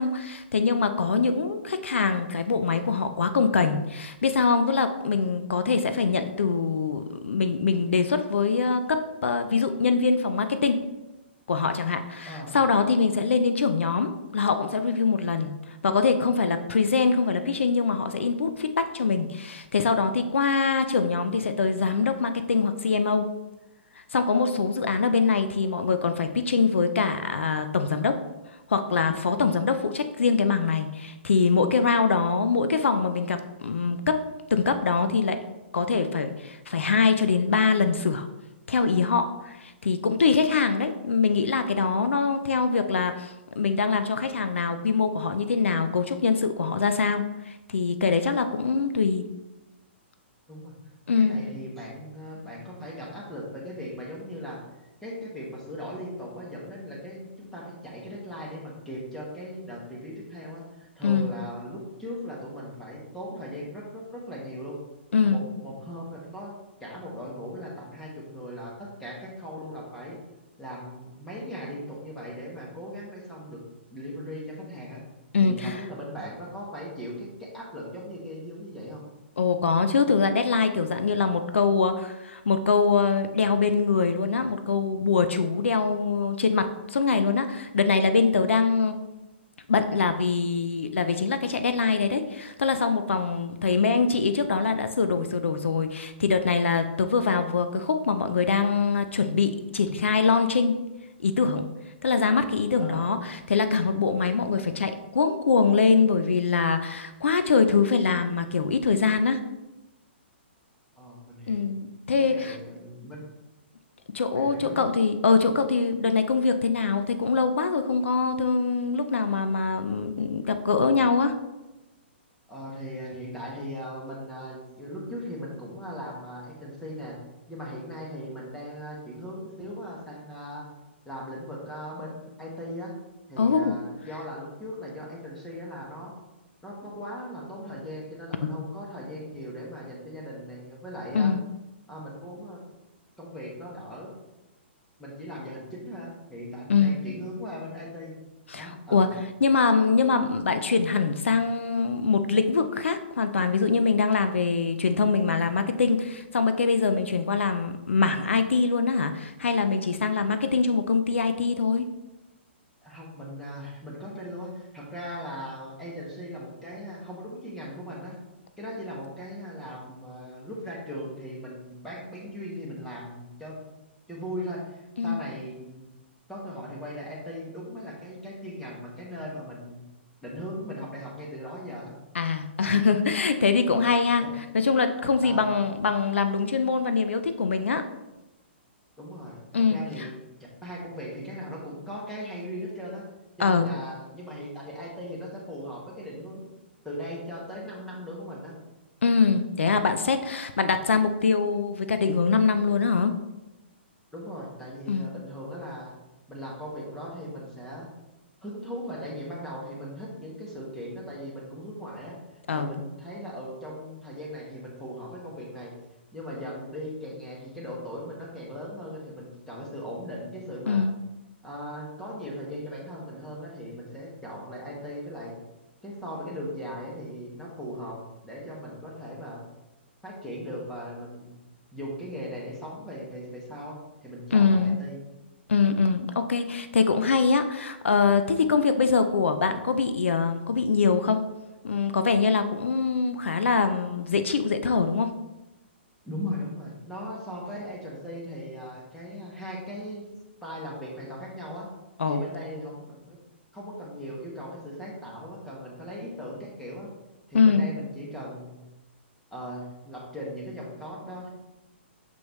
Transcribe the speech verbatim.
Thế nhưng mà có những khách hàng cái bộ máy của họ quá cồng kềnh. Biết sao không? Tức là mình có thể sẽ phải nhận từ mình mình đề xuất với ờ, cấp ờ, ví dụ nhân viên phòng marketing của họ chẳng hạn. À. Sau đó thì mình sẽ lên đến trưởng nhóm là họ cũng sẽ review một lần, và có thể không phải là present, không phải là pitching, nhưng mà họ sẽ input feedback cho mình. Thế sau đó thì qua trưởng nhóm thì sẽ tới giám đốc marketing hoặc xê em ô. Xong có một số dự án ở bên này thì mọi người còn phải pitching với cả à, tổng giám đốc hoặc là phó tổng giám đốc phụ trách riêng cái mảng này. Thì mỗi cái round đó, mỗi cái vòng mà mình gặp ừm, cấp từng cấp đó thì lại có thể phải phải hai cho đến ba lần sửa theo ý họ. Thì cũng tùy khách hàng đấy. Mình nghĩ là cái đó nó theo việc là mình đang làm cho khách hàng nào, quy mô của họ như thế nào, cấu trúc nhân sự của họ ra sao. Thì cái đấy chắc là cũng tùy. Đúng rồi. Ừ. Cái này thì bạn ờ, bạn có phải gặp áp lực về cái việc mà giống như là cái cái việc mà sửa đổi liên tục á, dẫn đến là cái chúng ta phải chạy cái deadline để mà kịp cho cái đợt review tiếp theo á. Ừ. Thường là lúc trước là tụi mình phải tốn thời gian rất rất rất là nhiều luôn. Ừ. Một một hôm là có cả một đội ngũ là tầm hai chục người, là tất cả các khâu luôn là phải làm mấy ngày liên tục như vậy để mà cố gắng phải xong được delivery cho khách hàng á. Ừ. Thì không biết là bên bạn nó có phải chịu cái cái áp lực giống như giống như vậy không? Ồ có chứ, thực ra deadline kiểu dạng như là một câu ờ, một câu ờ, đeo bên người luôn á, một câu bùa chú đeo trên mặt suốt ngày luôn á. Đợt này là bên tớ đang bận là vì là vì chính là cái chạy deadline đấy đấy. Tức là sau một vòng thấy mấy anh chị trước đó là đã sửa đổi sửa đổi rồi, thì đợt này là tớ vừa vào vừa cái khúc mà mọi người đang chuẩn bị triển khai launching ý tưởng, tức là ra mắt cái ý tưởng đó. Thế là cả một bộ máy mọi người phải chạy cuống cuồng lên, bởi vì là quá trời thứ phải làm mà kiểu ít thời gian á. Ờ, mình Ừ. hiểu. Thế Ờ, Mình chỗ bạn chỗ cậu thì ở chỗ cậu thì đợt này công việc thế nào? Thế cũng lâu quá rồi không có thương, lúc nào mà mà gặp gỡ nhau á. Ờ, thì à, hiện tại thì à, mình à, lúc trước thì mình cũng à, làm à, agency nè, nhưng mà hiện nay thì mình đang à, chuyển hướng xíu à, sang à, làm lĩnh vực à, bên i tê á. Ồ. Thì à, do là lúc trước là do agency á là nó nó nó quá là tốn thời gian, cho nên là mình không có thời gian nhiều để mà dành cho gia đình này, với lại Ừ. à, à, mình muốn à, công việc nó đỡ, mình chỉ làm giờ hành chính thôi á. Hiện tại Ừ. mình đang chuyển hướng qua bên i tê đó. Ủa, Ờ nhưng mà nhưng mà bạn chuyển hẳn sang một lĩnh vực khác hoàn toàn, ví dụ như mình đang làm về truyền thông, mình mà làm marketing, xong rồi cái bây giờ mình chuyển qua làm mảng i tê luôn á hả? Hay là mình chỉ sang làm marketing cho một công ty i tê thôi? Không, mình à, mình có training luôn á. Thật ra là agency là một cái à, không có đúng chuyên ngành của mình á. Cái đó chỉ là một cái à, làm à, lúc ra trường thì mình bán bán duyên thì mình làm cho cho vui thôi. Ừ. Sau này có cơ hội thì quay lại i tê, đúng mới là cái cái chuyên ngành mà cái nơi mà mình định hướng, mình học đại học ngay từ đó giờ. À, thế thì cũng hay ha. Nói chung là không gì Ờ, bằng bằng làm đúng chuyên môn và niềm yêu thích của mình á. đúng rồi. Ừ. Thật ra thì cả hai công việc thì cái nào nó cũng có cái hay riêng hết trơn á, cho nên Ờ. là nhưng mà hiện tại thì i tê thì nó sẽ phù hợp với cái định hướng từ đây cho tới 5 năm nữa của mình á. Ừ. Thế là bạn set, bạn đặt ra mục tiêu với cả định hướng 5 năm luôn á hả? Đúng rồi, tại Ừ. vì à, bình thường đó là mình làm công việc đó thì mình sẽ hứng thú và trải nghiệm. Ban đầu thì mình thích những cái sự kiện đó, tại vì mình cũng hướng ngoại á, thì Ờ. mình thấy là ừ trong thời gian này thì mình phù hợp với công việc này. Nhưng mà dần đi càng ngày thì cái độ tuổi mình nó càng lớn hơn á, thì mình chọn cái sự ổn định, cái sự Ừ. mà ờ, có nhiều thời gian cho bản thân mình hơn á, thì mình sẽ chọn lại i tê. Với lại cái so với cái đường dài á, thì nó phù hợp để cho mình có thể mà phát triển được và mình dùng cái nghề này để sống về về về sau, thì mình Ừ. chọn lại i tê. Ừ, ừ, ok, thế cũng hay á. Ờ, thế thì công việc bây giờ của bạn có bị ờ, có bị nhiều không? Ừm, có vẻ như là cũng khá là dễ chịu, dễ thở đúng không? Đúng rồi, đúng rồi, nó so với agency thì à, cái hai cái style làm việc hoàn toàn khác nhau á. Ồ. Thì bên đây thì không không có cần nhiều yêu cầu cái sự sáng tạo, không có cần mình phải lấy ý tưởng các kiểu á. Ừ. Thì bên đây mình chỉ cần ờ, lập trình những cái dòng code đó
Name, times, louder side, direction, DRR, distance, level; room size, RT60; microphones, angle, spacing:
voice 1, 0.0-10.8 11.5-23.3 24.1-28.2 28.7-34.2 34.5-35.4 35.7-38.3 38.7-49.2 51.1-51.4 61.0-61.3 65.1-65.4 75.3-75.8 79.4-89.0 89.7-100.8 101.2-101.6 102.0-109.4 111.5-112.6 114.1-121.3 133.4-133.7 141.1-141.4 146.7-147.0 148.5-149.1 149.4-161.9 175.0-175.2 182.1-184.2 184.5-187.8 189.5-190.1 193.4-193.7 199.0-203.1 204.9-205.1 212.5-212.8 220.7-220.9 234.3-234.7 235.5-241.2 241.6-245.1 252.0-252.3 257.3-257.7, left 5 dB, 85° left, 9 dB, 0.5 m, -23 dB
voice 2, 12.3-12.6 50.5-50.7 51.1-54.6 55.0-64.8 65.2-66.5 66.8-70.2 70.6-73.6 73.9-75.0 75.4-77.3 77.5-79.0 102.8-103.0 111.0-111.7 112.2-113.2 114.3-114.8 122.5-127.1 127.5-130.7 131.0-132.9 133.3-136.1 136.6-141.3 141.9-142.6 143.2-144.1 145.0-148.2 148.5-149.1 162.8-168.2 168.6-173.6 174.1-175.9 176.3-179.8 180.2-181.9 185.2-185.6 189.0-190.2 190.6-193.0 193.4-196.5 196.8-198.5 204.1-205.9 206.3-207.9 208.4-212.2 212.5-215.7 216.1-220.9 221.4-225.3 225.8-228.0 228.2-229.4 230.0-231.3 231.7-235.0 246.0-250.1 250.4-251.7 252.0-253.2 253.5-256.9 257.3-258.6 259.3-261.3, equal, 5° left, -4 dB, 1.7 m, -38 dB
7.0 x 4.8 x 3.1 m, 1.0 s
hypercardioid pair, 140°, 7 cm